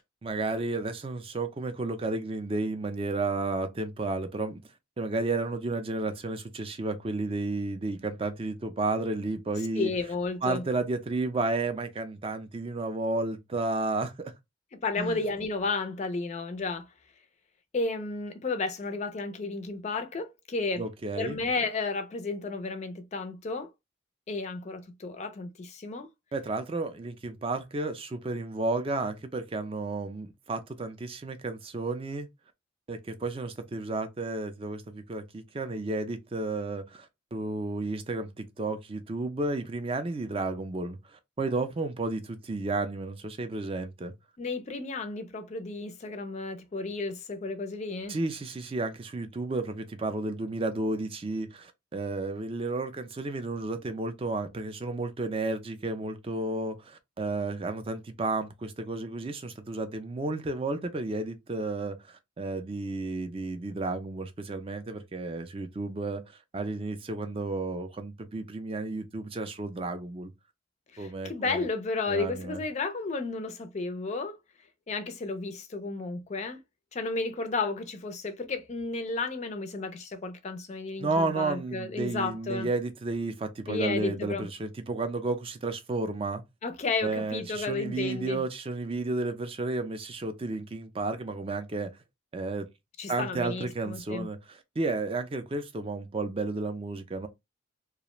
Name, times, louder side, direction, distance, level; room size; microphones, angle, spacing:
voice 1, 0.0-4.6 5.0-9.9 10.4-14.3 15.0-15.2 20.8-21.4 26.3-32.3 32.9-44.1 48.1-66.2 66.5-70.3 71.0-71.6 72.1-72.6 81.0-86.4 87.0-91.9 92.3-92.7 93.1-97.3, right 3 dB, 30° right, 0.4 m, -32 dB
voice 2, 9.7-10.6 14.8-16.9 17.7-20.8 21.1-23.7 24.3-26.1 44.4-48.2 70.9-74.4 74.9-76.6 76.9-82.7 83.7-84.5 86.6-88.4 93.0-94.3, left 3 dB, 35° left, 0.4 m, -32 dB
2.4 x 2.1 x 2.9 m
head